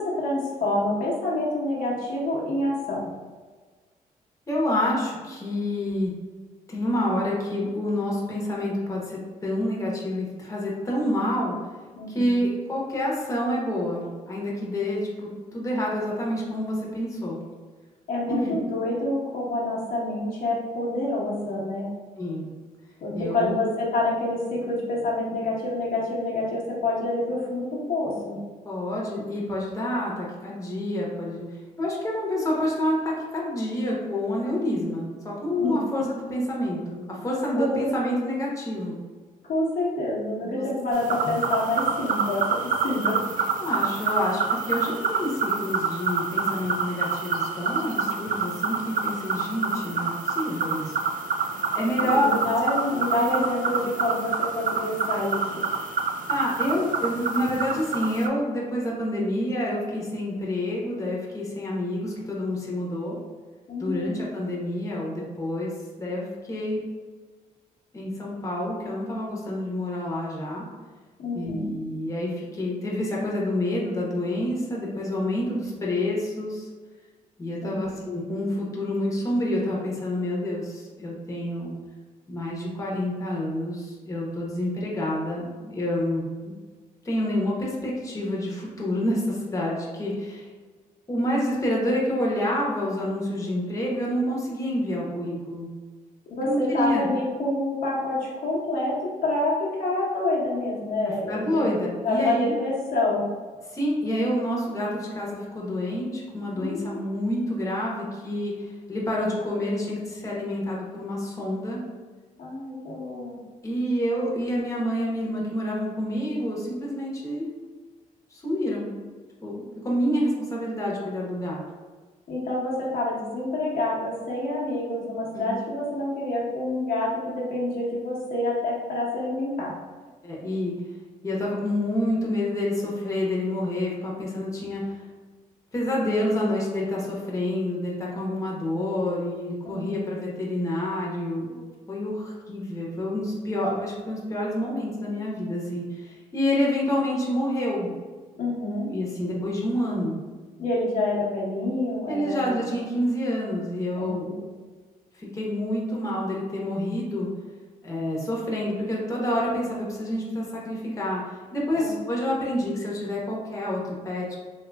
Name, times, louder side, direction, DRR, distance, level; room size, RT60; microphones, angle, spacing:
voice 1, 0.0-3.1 12.0-12.3 18.1-21.9 23.0-28.4 35.6-35.8 37.6-38.1 39.5-42.6 42.8-43.2 51.9-55.6 63.7-64.3 71.2-71.7 77.6-77.8 96.3-101.7 102.0-103.2 106.5-107.0 112.4-113.4 122.3-129.7 139.6-140.1 148.4-148.9 150.6-152.6 153.9-154.4 161.7-161.9, left 2 dB, 70° left, -5 dB, 1.0 m, -27 dB
voice 2, 4.5-6.1 6.7-11.5 12.1-17.4 18.3-18.6 22.2-22.5 23.1-23.7 28.6-31.4 31.8-39.0 40.4-40.6 41.0-41.1 43.6-48.8 49.0-51.0 51.7-52.3 53.1-53.4 56.3-63.2 63.8-65.7 66.0-66.8 67.9-70.7 71.3-76.7 77.4-81.7 82.3-86.2 87.0-90.5 91.1-95.7 96.4-97.1 101.0-102.5 103.7-111.8 113.6-117.6 118.3-118.9 119.4-121.6 125.3-125.5 130.2-130.7 131.2-135.0 135.7-147.9 148.9-150.2 152.1-154.5 155.1-157.3 157.8-164.4, left 1 dB, 20° left, -4 dB, 0.9 m, -28 dB
sound 1, 40.9-58.3, right 5 dB, 65° right, 0.4 m, -27 dB
3.9 x 2.8 x 2.3 m, 1.4 s
cardioid pair, 85°, 15 cm